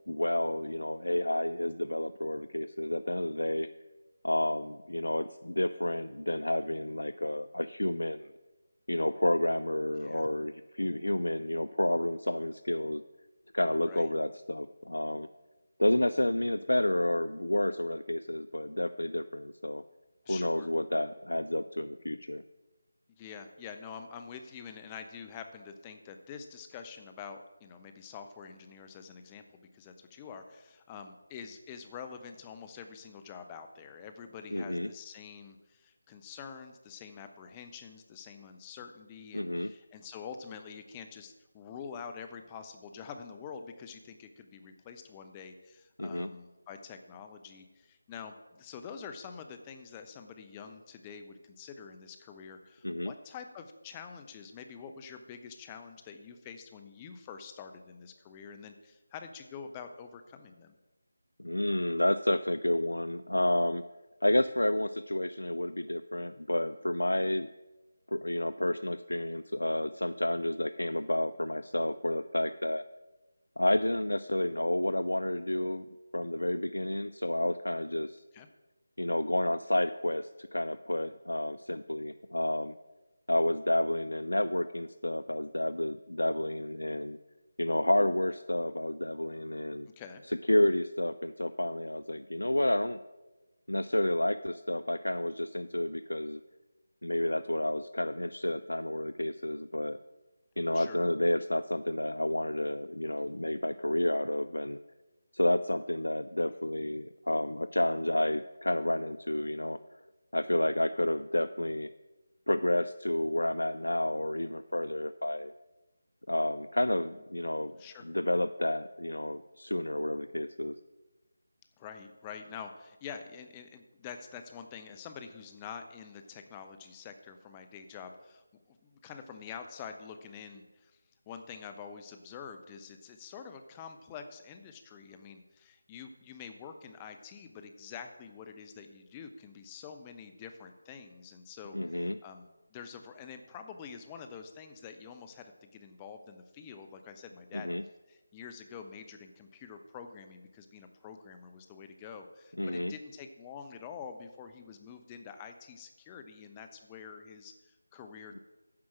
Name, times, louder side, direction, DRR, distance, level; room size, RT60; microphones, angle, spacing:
voice 1, 0.1-3.7 4.2-8.3 8.9-13.0 13.5-15.3 15.8-19.8 20.3-22.4 34.5-34.9 39.3-39.7 46.0-46.3 52.8-53.1 61.4-63.8 64.2-67.5 68.1-72.8 73.6-75.9 76.1-78.2 79.0-82.8 83.3-87.2 87.6-89.9 90.3-93.0 93.7-96.4 97.0-100.0 100.6-104.8 105.3-109.8 110.3-111.9 112.5-115.5 116.3-117.7 118.0-120.8 141.7-142.2 147.5-147.8 152.6-152.9, left 1 dB, 75° left, 13 dB, 0.3 m, -30 dB
voice 2, 9.9-10.3 13.8-14.1 20.3-20.7 23.2-60.8 78.3-78.5 90.0-90.2 100.7-101.0 117.8-118.0 121.8-128.4 128.7-130.9 131.3-147.7 148.1-158.4, left 6 dB, 15° left, 7 dB, 0.6 m, -46 dB
9.5 x 6.2 x 6.0 m, 1.1 s
figure-of-eight pair, 160°, 0 cm